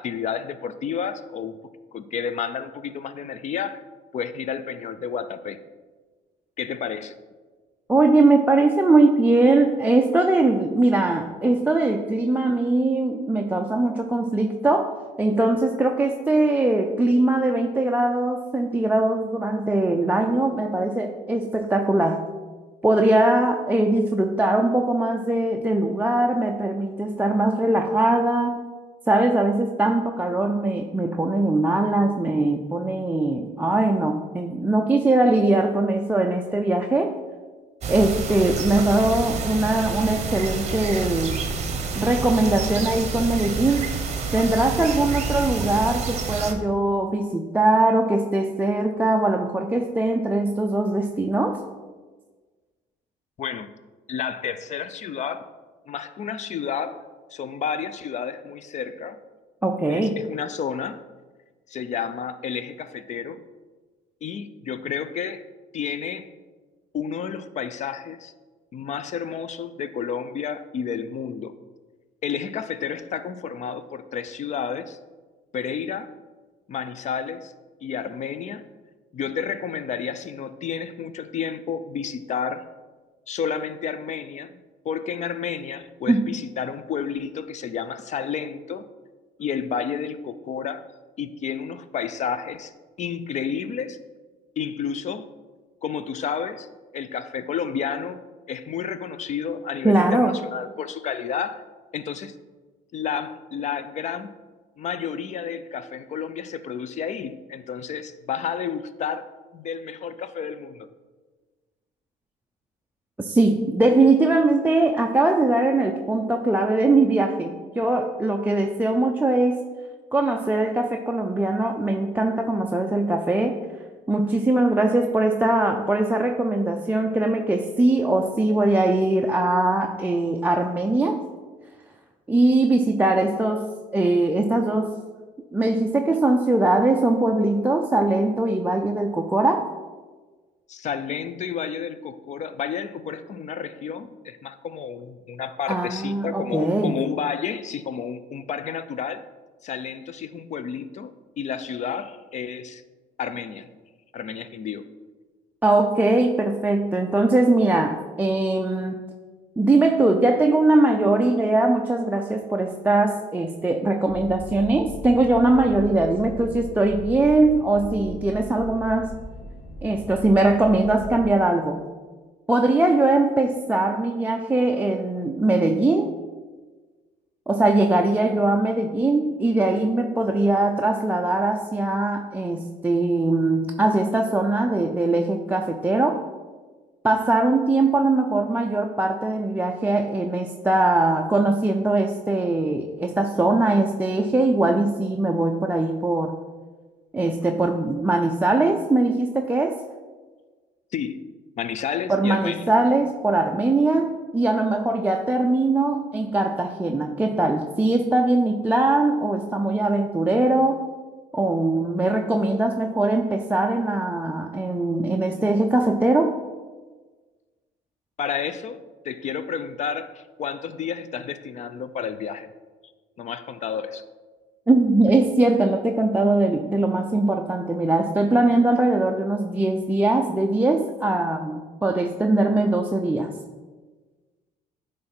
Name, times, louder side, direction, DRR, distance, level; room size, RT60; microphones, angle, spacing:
voice 1, 0.0-1.6 1.9-3.8 4.1-5.6 6.6-7.2 53.4-53.7 54.1-55.5 55.9-59.2 59.9-61.0 61.7-63.4 64.2-65.5 65.7-66.3 66.9-68.3 68.7-71.5 72.2-75.0 75.5-76.1 76.7-77.5 77.8-78.6 79.1-82.7 83.3-84.6 84.8-88.9 89.4-90.8 91.2-92.7 93.0-94.0 94.6-95.3 95.8-96.7 96.9-98.2 98.5-101.6 101.9-102.3 102.9-104.3 104.8-110.9 140.7-149.2 149.6-152.8 153.2-153.7 154.1-154.9 200.9-201.2 201.6-202.7 218.2-218.8 219.0-222.5 223.2-224.0, left 7 dB, 45° left, 13 dB, 0.4 m, -31 dB
voice 2, 7.9-14.9 15.2-22.2 22.8-28.6 29.1-37.2 37.9-41.4 41.9-43.9 44.3-51.6 59.6-60.2 86.1-86.3 99.8-100.4 113.2-119.6 120.1-123.6 124.1-131.2 132.3-133.7 133.9-134.9 135.5-139.7 145.7-147.0 155.6-159.0 159.6-169.2 169.8-171.8 172.5-176.1 177.5-186.2 187.0-196.4 197.1-199.8 202.1-210.9 211.3-216.3 224.7-233.3, right 2 dB, 10° right, 1 dB, 0.4 m, -21 dB
sound 1, 37.8-46.5, right 5 dB, 40° right, 0.9 m, -28 dB
sound 2, 164.1-171.3, equal, 90° left, 1.2 m, -38 dB
9.5 x 3.3 x 4.3 m, 1.3 s
cardioid pair, 110°, 17 cm